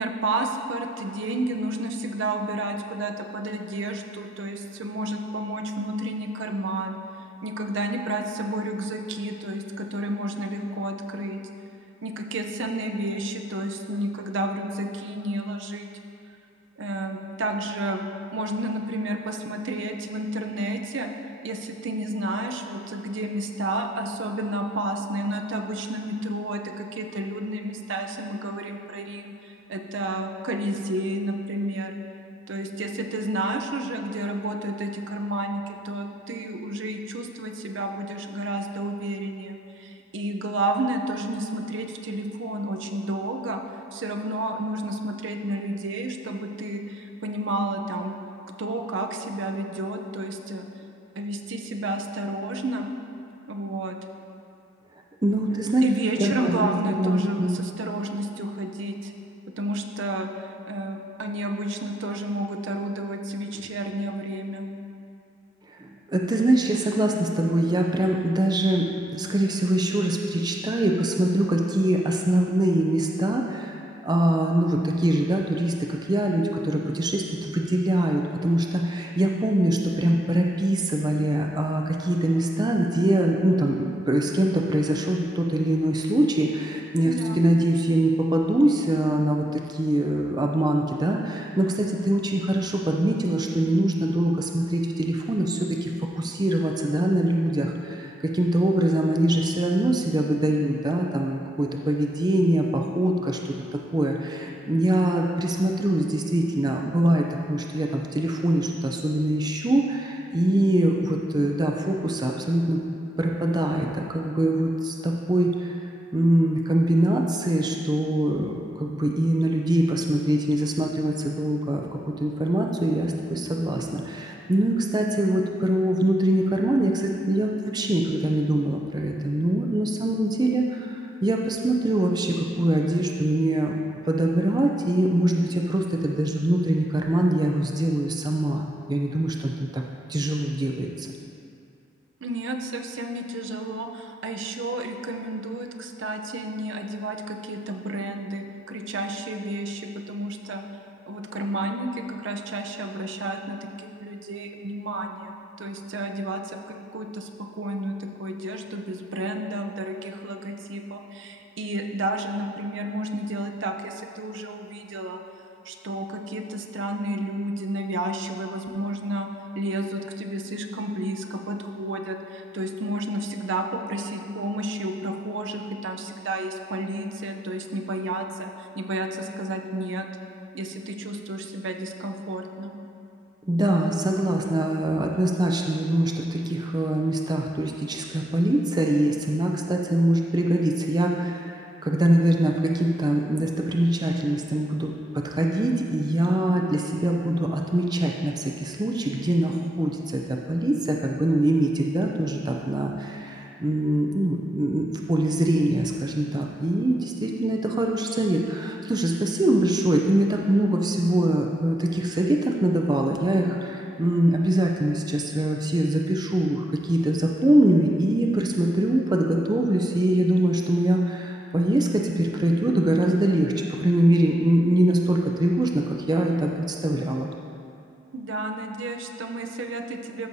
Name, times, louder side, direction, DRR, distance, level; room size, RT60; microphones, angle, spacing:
voice 1, 0.0-7.0 7.4-11.4 12.0-15.9 16.8-18.0 18.3-21.1 21.4-31.9 32.5-43.6 43.9-48.1 48.6-50.7 51.2-52.9 53.5-54.0 55.5-59.1 59.6-64.7 87.0-87.4 142.2-150.6 151.1-165.2 165.7-169.3 169.5-180.1 180.5-182.7 228.1-230.3, right 1 dB, 75° right, 5 dB, 0.6 m, -31 dB
voice 2, 55.2-55.9 56.2-57.6 65.8-95.9 96.2-112.8 113.2-115.8 116.1-133.7 134.0-139.8 140.1-141.1 183.5-227.3, right 1 dB, 20° right, 1 dB, 0.4 m, -23 dB
13.5 x 6.3 x 2.7 m, 2.5 s
head